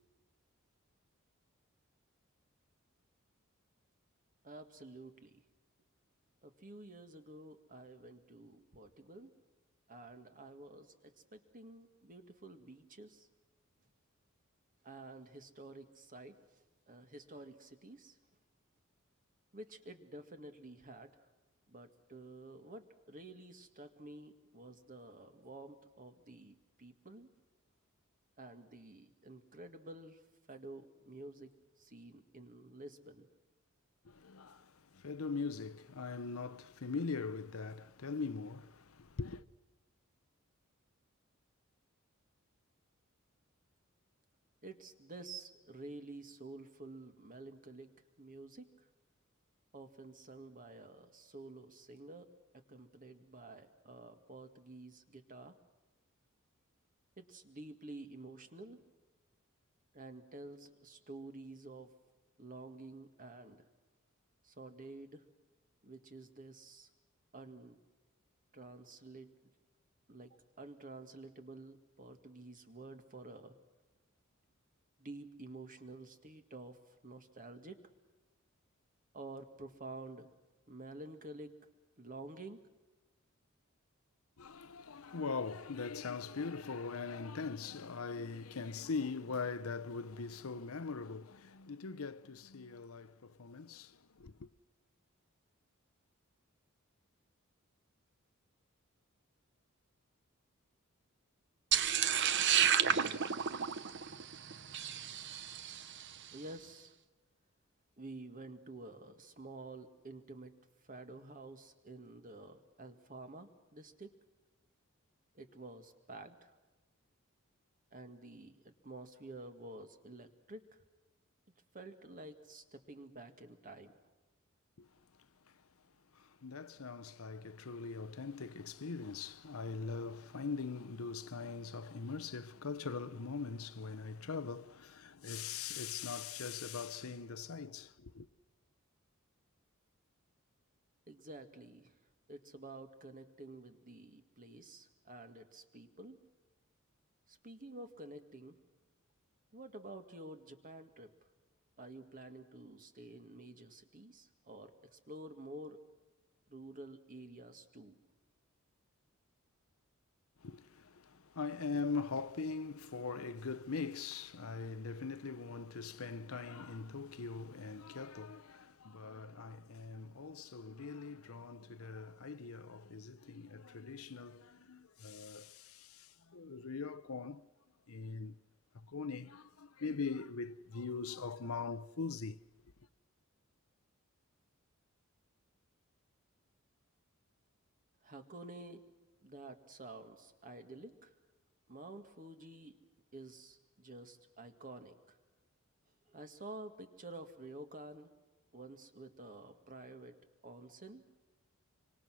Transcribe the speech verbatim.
Absolutely. A few years ago, I went to Portugal and I was expecting beautiful beaches and historic site, uh, historic cities, which it definitely had. But uh, what really struck me was the warmth of the people and the incredible fado music scene in Lisbon. Fado music. I am not familiar with that. Tell me more. It's this really soulful, melancholic music, often sung by a solo singer accompanied by a Portuguese guitar. It's deeply emotional and tells stories of longing and sordid, which is this untranslate like untranslatable Portuguese word for a deep emotional state of nostalgic or profound melancholic longing. Wow, that sounds beautiful and intense. I can see why that would be so memorable. Did you get to see a live performance? Yes, we went to a small intimate fado house in the Alfama district. It was packed and the atmosphere was electric. It felt like stepping back in time. That sounds like a truly authentic experience. I love finding those kinds of immersive cultural moments when I travel. It's, it's not just about seeing the sights. Exactly. It's about connecting with the place and its people. Speaking of connecting, what about your Japan trip? Are you planning to stay in major cities or explore more rural areas too? I am hoping for a good mix. I definitely want to spend time in Tokyo and Kyoto, but I am also really drawn to the idea of visiting a traditional ryokan in Hakone, maybe with views of Mount Fuji. Hakone, that sounds idyllic. Mount Fuji is just iconic. I saw a picture of Ryokan once with a private onsen,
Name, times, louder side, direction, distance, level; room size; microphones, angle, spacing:
voice 1, 4.4-5.4 6.4-9.3 9.9-13.3 14.8-18.2 19.5-21.1 21.7-27.3 28.4-30.2 30.5-31.5 31.8-33.3 44.6-48.9 49.7-55.6 57.2-58.8 59.9-61.9 62.4-63.6 64.4-65.3 65.8-66.9 67.3-67.8 68.5-69.3 70.1-73.6 75.0-77.8 79.1-80.3 80.7-81.5 82.0-82.6 106.3-106.9 108.0-110.6 110.8-114.1 115.3-116.5 117.9-120.8 121.7-124.0 141.1-141.9 142.3-146.2 147.3-148.6 149.5-151.1 151.8-155.8 156.5-158.0 188.0-188.9 189.2-191.1 191.7-192.8 193.1-195.2 196.1-198.1 198.5-200.2 200.4-201.0, right 2 dB, 40° right, 1.9 m, -51 dB
voice 2, 34.0-39.4 84.4-94.5 124.8-124.9 125.5-125.6 126.1-138.3 160.4-177.5 177.9-178.4 178.7-182.4, left 4 dB, 85° left, 0.8 m, -42 dB
Road flare extinquished in water, 101.7-106.0, right 9 dB, 60° right, 0.9 m, -31 dB
26.0 x 25.0 x 6.3 m
head